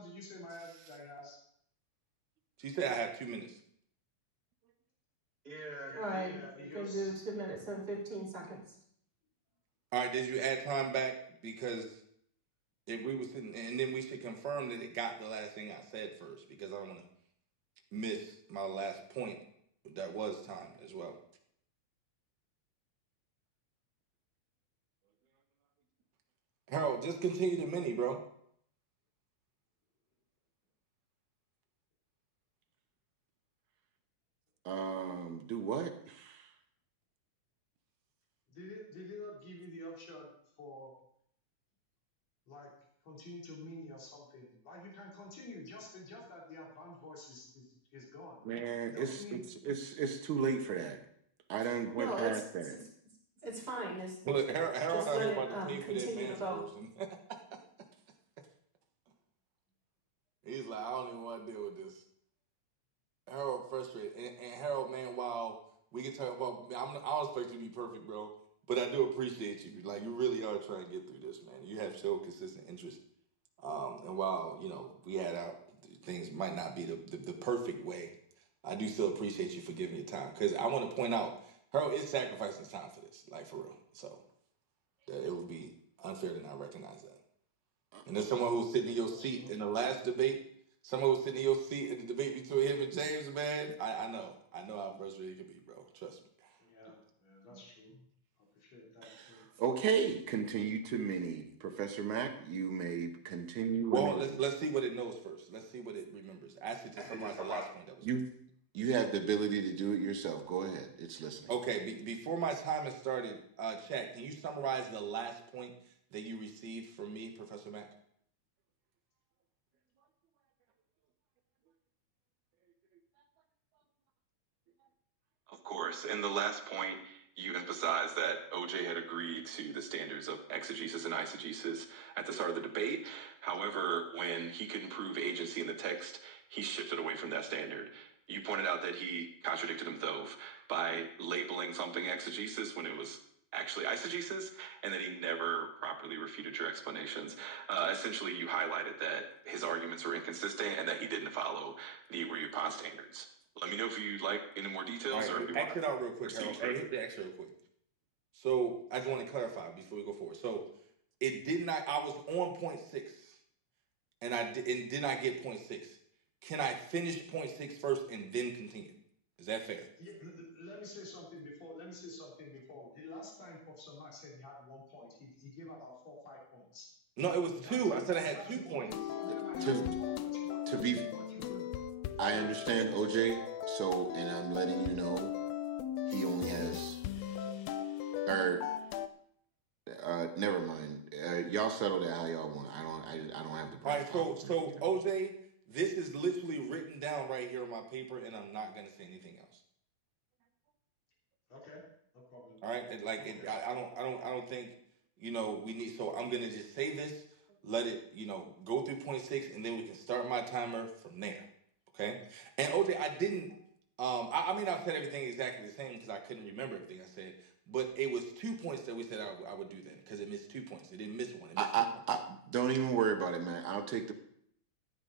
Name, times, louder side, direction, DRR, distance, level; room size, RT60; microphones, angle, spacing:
voice 1, 0.0-1.4 6.1-7.1 38.5-40.3 40.6-41.0 42.5-42.7 43.0-48.5 48.9-49.4 88.1-88.6 89.1-89.5 96.6-98.1 98.6-99.5 170.0-176.9 177.5-181.7 182.2-183.0 201.5-201.8 202.1-202.6 203.2-203.5, left 2 dB, 60° left, -3 dB, 4.4 m, -49 dB
voice 2, 2.6-3.5 9.9-11.2 11.4-11.9 12.9-17.0 17.9-19.4 19.8-21.1 26.7-28.2 54.2-57.1 60.4-62.0 63.3-65.6 65.9-68.3 68.7-73.0 73.6-75.6 76.0-78.2 78.6-81.3 81.7-84.2 85.1-85.7 86.0-87.1 88.1-90.4 90.8-96.2 97.5-97.6 103.9-107.8 111.5-115.7 116.1-117.9 155.1-157.5 158.4-160.6 161.2-163.3 164.2-166.0 166.4-168.9 169.4-169.9 177.2-178.9 193.8-195.4 195.7-199.4 202.6-204.7 205.2-207.2 207.6-211.4 211.9-213.5 214.0-217.3 217.7-221.6, right 6 dB, 50° right, 3 dB, 1.6 m, -36 dB
voice 3, 5.4-8.7 51.6-51.7 52.0-52.4 52.7-52.8 53.4-54.2 54.9-56.6 107.0-107.6, right 1 dB, 30° right, -5 dB, 3.9 m, -39 dB
voice 4, 34.7-36.5 48.5-51.0 51.5-52.7 87.9-88.0 99.0-99.3 99.6-104.2 108.0-108.3 108.7-111.5 125.5-143.2 143.5-153.3 153.6-155.7 156.3-156.7 179.6-179.9 180.7-181.0 182.2-185.3 186.1-187.0 188.3-188.7 189.9-194.5 221.6-224.1, right 7 dB, 75° right, 6 dB, 2.5 m, -36 dB
sound 1, 178.9-189.1, left 11 dB, 75° left, 1.7 m, -38 dB
14.0 x 9.9 x 4.0 m, 0.66 s
omnidirectional pair, 3.4 m